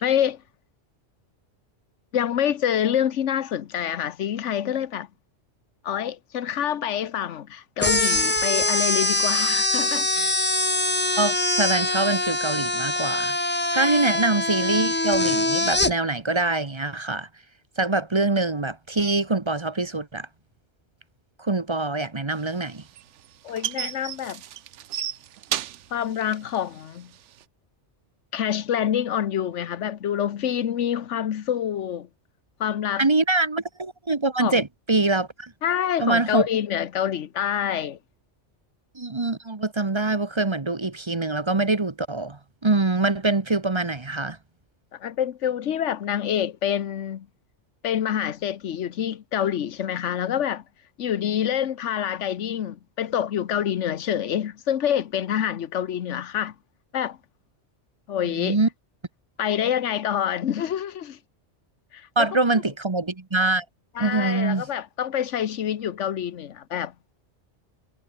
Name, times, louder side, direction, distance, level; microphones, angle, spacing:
voice 1, 0.0-0.4 2.1-5.1 5.8-10.1 23.4-24.4 25.9-27.1 28.3-32.1 32.6-33.1 34.4-34.6 35.6-38.0 44.9-47.3 47.8-50.6 51.0-56.5 56.9-57.2 58.1-58.6 59.4-61.2 61.9-62.3 64.0-66.9, left 9 dB, 85° left, 1.2 m, -26 dB
sound 1, 7.8-15.9, left 2 dB, 10° left, 0.7 m, -23 dB
voice 2, 11.2-17.3 17.8-20.3 21.4-22.8 33.0-35.5 36.0-36.5 38.9-44.4 58.3-58.7 62.2-63.6 64.0-64.7, right 2 dB, 25° right, 1.1 m, -24 dB
sound 2, 22.4-27.4, right 11 dB, 85° right, 1.0 m, -33 dB
omnidirectional pair, 1.2 m